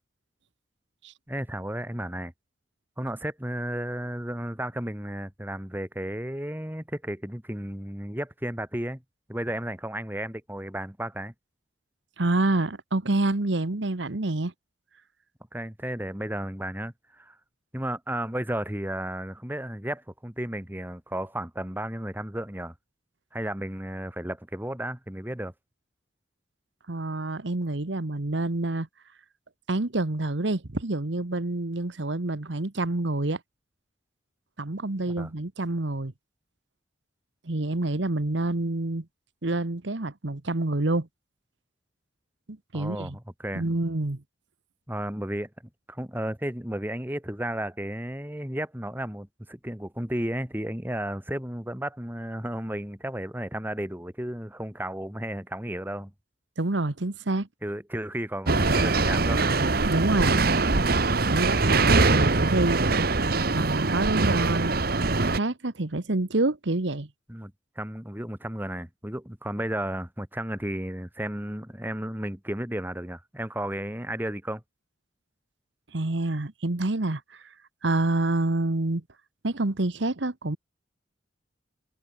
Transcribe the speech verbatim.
Ê Thảo ơi, anh bảo này, hôm nọ sếp ờ, giao cho mình ờ, làm về cái thiết kế cái chương trình Yep trên party ấy. Thì bây giờ em rảnh không, anh với em định ngồi bàn qua cái. À, ok anh, về em đang rảnh nè. Ok, thế để bây giờ mình bàn nhá. Nhưng mà à, bây giờ thì à, không biết là Yep của công ty mình thì ờ, có khoảng tầm bao nhiêu người tham dự nhở? Hay là mình ờ, phải lập một cái vote đã thì mới biết được. Ờ, em nghĩ là mình nên à, án trần thử đi. Thí dụ như bên nhân sự bên mình khoảng trăm người á, tổng công ty luôn Ờ, khoảng trăm người. Thì em nghĩ là mình nên lên kế hoạch một trăm người luôn, kiểu vậy. oh, ok. Ừm, Ờ, bởi vì không ờ, thế bởi vì anh nghĩ thực ra là cái dép nó là một sự kiện của công ty ấy thì anh nghĩ là sếp vẫn bắt ờ, mình chắc phải vẫn phải tham gia đầy đủ chứ không cáo ốm hay là cáo nghỉ được đâu, đúng rồi, chính xác. trừ trừ khi có việc gì đáng gấp. Đúng rồi. Thì ờ, có lý do khác á thì phải xin trước, kiểu vậy. Một trăm ví dụ một trăm người này, ví dụ còn bây giờ một trăm người thì xem em mình kiếm được điểm nào được nhỉ, em có cái idea gì không? À, em thấy là ờ, mấy công ty khác á cũng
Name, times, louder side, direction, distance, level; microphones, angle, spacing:
voice 1, 1.3-2.3 3.0-9.0 9.3-11.3 15.5-17.4 17.7-22.7 23.3-25.5 35.2-35.3 42.7-43.6 44.9-45.5 45.9-56.1 57.6-59.4 67.3-74.6, right 1 dB, 10° right, 2.1 m, -33 dB
voice 2, 12.2-14.5 26.9-28.9 29.7-33.4 34.6-36.1 37.4-39.0 39.4-41.1 42.5-43.1 43.5-44.2 56.6-57.5 59.8-60.4 61.3-62.8 63.5-64.7 65.3-67.1 75.9-77.5 77.8-79.0 79.4-80.6, right 2 dB, 70° right, 1.3 m, -27 dB
sound 1, 58.5-65.4, right 3 dB, 55° right, 1.3 m, -23 dB
head